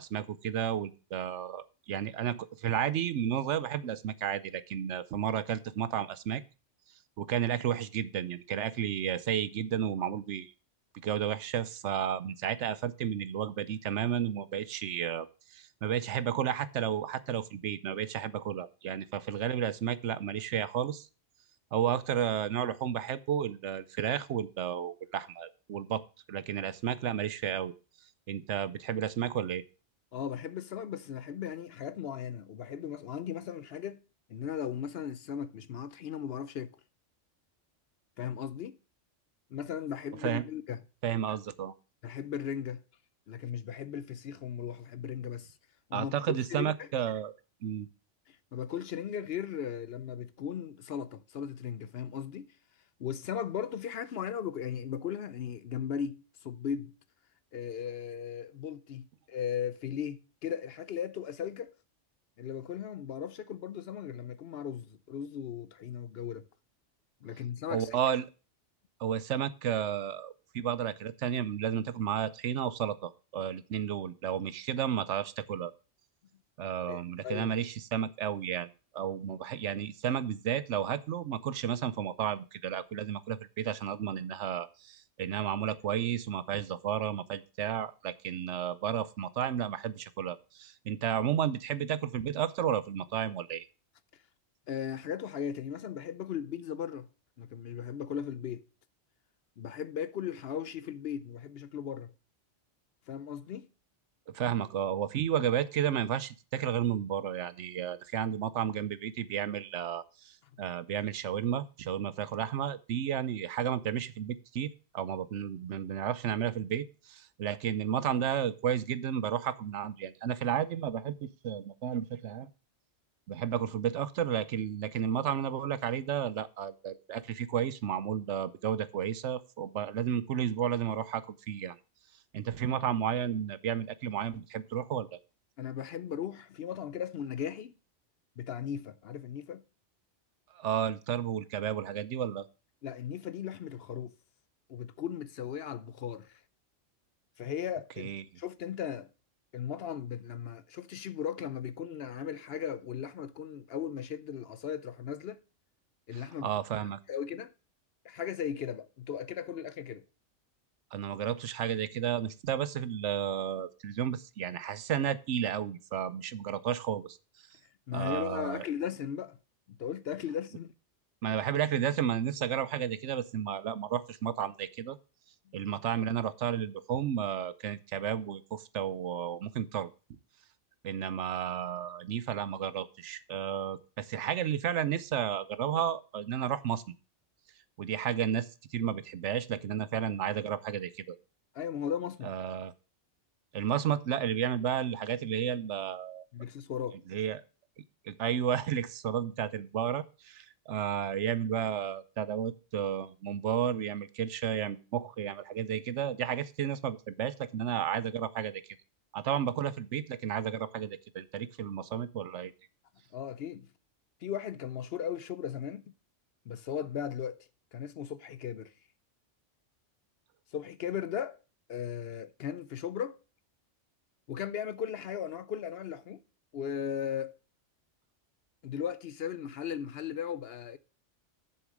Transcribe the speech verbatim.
الاسماك وكده وال... يعني انا ك- في العادي من وانا صغير بحب الاسماك عادي، لكن في مره اكلت في مطعم اسماك وكان الاكل وحش جدا، يعني كان اكلي سيء جدا ومعمول ب- بجوده وحشه. فمن ساعتها قفلت من الوجبه دي تماما، وما بقتش ما بقتش احب اكلها، حتى لو حتى لو في البيت ما بقتش احب اكلها يعني. ففي الغالب الاسماك لا ماليش فيها خالص. هو اكتر نوع لحوم بحبه ال- الفراخ وال- واللحمه والبط، لكن الاسماك لا ماليش فيها قوي. انت بتحب الاسماك ولا ايه؟ اه بحب السمك، بس بحب يعني حاجات معينه، وبحب مثلا وعندي مثلا حاجه ان انا لو مثلا السمك مش معاه طحينه ما بعرفش اكل. فاهم قصدي؟ مثلا بحب فاهم الرنجه. فاهم قصدك اه. بحب الرنجه، لكن مش بحب الفسيخ والمروحه، بحب الرنجه بس. وما اعتقد باكلش السمك رنجه. آه، مم. ما باكلش رنجه غير آه، لما بتكون سلطه سلطه رنجه، فاهم قصدي؟ والسمك برضو في حاجات معينه باكل يعني باكلها، يعني جمبري، صبيط، آه، بلطي، آه، فيليه كده، الحاجات اللي هي بتبقى سالكه اللي باكلها. ما بعرفش اكل برضو سمك غير لما يكون مع رز رز وطحينه والجو ده، لكن سمك هو سايح. اه هو السمك آه، في بعض الاكلات التانية لازم تاكل معاها طحينه وسلطه، آه، الاتنين دول لو مش كده ما تعرفش تاكلها. آم، لكن انا ايوه. ماليش في السمك قوي يعني، او ما بح... يعني السمك بالذات لو هاكله ما اكلش مثلا في مطاعم وكده، لا اكل لازم اكلها في البيت عشان اضمن انها انها معموله كويس وما فيهاش زفاره ما فيهاش بتاع. لكن آه، بره في مطاعم لا ما بحبش اكلها. انت عموما بتحب تاكل في البيت اكتر ولا في المطاعم ولا ايه؟ أه حاجات وحاجات، يعني مثلا بحب اكل البيتزا بره لكن مش بحب اكلها في البيت. بحب اكل الحواوشي في البيت، ما بحبش اكله بره. فاهم قصدي؟ فاهمك اه. هو في وجبات كده ما ينفعش تتاكل غير من بره يعني. آه، في عندي مطعم جنب بيتي بيعمل آه، آه، بيعمل شاورما شاورما فراخ ولحمه. دي يعني حاجه ما بتعملش في البيت كتير، او ما بن- ما بنعرفش نعملها في البيت. لكن المطعم ده كويس جدا، بروح اكل من عنده. يعني انا في العادي ما بحبش المطاعم بشكل عام، بحب اكل في البيت اكتر. لكن لكن المطعم اللي انا بقول لك عليه ده لا، الاكل فيه كويس ومعمول آه، بجوده كويسه. فب- لازم كل اسبوع لازم اروح اكل فيه يعني. انت في مطعم معين بيعمل اكل معين بتحب تروحه ولا؟ انا بحب اروح في مطعم كده اسمه النجاحي، بتاع نيفا. عارف النيفا؟ اه الطرب والكباب والحاجات دي ولا؟ لا، النيفا دي لحمه الخروف وبتكون متسويه على البخار. فهي اوكي. شفت انت المطعم ب... لما شفت الشيف براك لما بيكون عامل حاجه واللحمه تكون اول ما يشد العصايه تروح نازله، اللحمه اه بتكون فاهمك. قوي كده. حاجه زي كده بقى بتبقى كده كل الاكل كده. انا ما جربتش حاجه زي كده، انا شفتها بس في ال- في التلفزيون بس، يعني حاسسها انها تقيله قوي فمش مجربتهاش خالص. ما هي بقى آه. اكل دسم بقى، انت قلت اكل دسم. ما انا بحب الاكل ده، ما انا نفسي اجرب حاجه زي كده، بس ما لا ما روحتش مطعم زي كده. المطاعم اللي انا رحتها للحوم آه كانت كباب وكفته و- وممكن طرب. انما نيفا لا ما جربتش. آه بس الحاجه اللي فعلا نفسي اجربها ان انا اروح مصمت، ودي حاجه الناس كتير ما بتحبهاش، لكن انا فعلا عايز اجرب حاجه زي كده. ايوه، ما هو ده مصمت. آه المصمت لا، اللي بيعمل بقى الحاجات اللي هي الاكسسوارات. اللي هي ايوه الاكسسوارات بتاعت البقره. آه يعمل بقى بتاع دوت آه ممبار، يعمل كرشه، يعمل مخ، يعمل حاجات زي كده. دي حاجات كتير الناس ما بتحبهاش، لكن انا عايز اجرب حاجه زي كده. انا طبعا باكلها في البيت، لكن عايز اجرب حاجه زي كده. انت ليك في المصامت ولا ايه؟ اه اكيد. في واحد كان مشهور قوي في شبرا زمان، بس هو اتباع دلوقتي، كان اسمه صبحي كابر. صبحي كابر ده آه كان في شبرا، وكان بيعمل كل حاجه وانواع كل انواع اللحوم. ودلوقتي ساب المحل المحل باعه بقى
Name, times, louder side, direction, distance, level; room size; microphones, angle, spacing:
voice 1, 0.0-6.4 7.2-10.5 11.0-15.3 15.5-21.1 21.7-26.0 26.3-27.7 28.3-29.6 40.2-40.4 41.0-41.7 45.9-47.3 47.6-47.9 67.7-68.2 69.0-75.7 76.6-93.6 104.3-122.5 123.3-131.8 132.3-135.1 140.5-142.5 148.0-148.2 156.1-157.0 160.9-167.2 167.9-168.6 171.2-175.0 175.5-179.9 180.8-186.8 187.8-191.2 192.2-192.7 193.5-196.2 197.1-197.4 198.0-208.6 209.1-212.5, right 9 dB, 75° right, 1.0 m, -32 dB
voice 2, 30.1-34.0 34.3-36.8 38.2-38.7 39.5-40.8 42.0-42.8 43.3-45.5 45.9-46.9 48.3-52.5 53.0-56.9 57.5-61.7 62.4-66.4 67.2-67.9 76.7-77.5 94.7-97.1 97.4-98.6 99.6-102.1 103.1-103.7 135.6-137.7 138.4-139.6 142.8-144.1 144.7-146.4 147.4-148.1 148.4-149.1 149.5-155.4 156.1-156.5 157.1-157.5 158.0-160.1 167.9-169.4 169.7-170.7 175.5-175.6 191.5-192.3 196.3-197.0 213.1-213.7 214.2-215.8 216.5-217.4 217.7-218.7 220.5-221.4 221.7-223.2 224.3-226.2 226.5-227.4 228.6-230.8, left 9 dB, 65° left, 0.8 m, -37 dB
7.3 x 6.7 x 6.2 m
omnidirectional pair, 1.2 m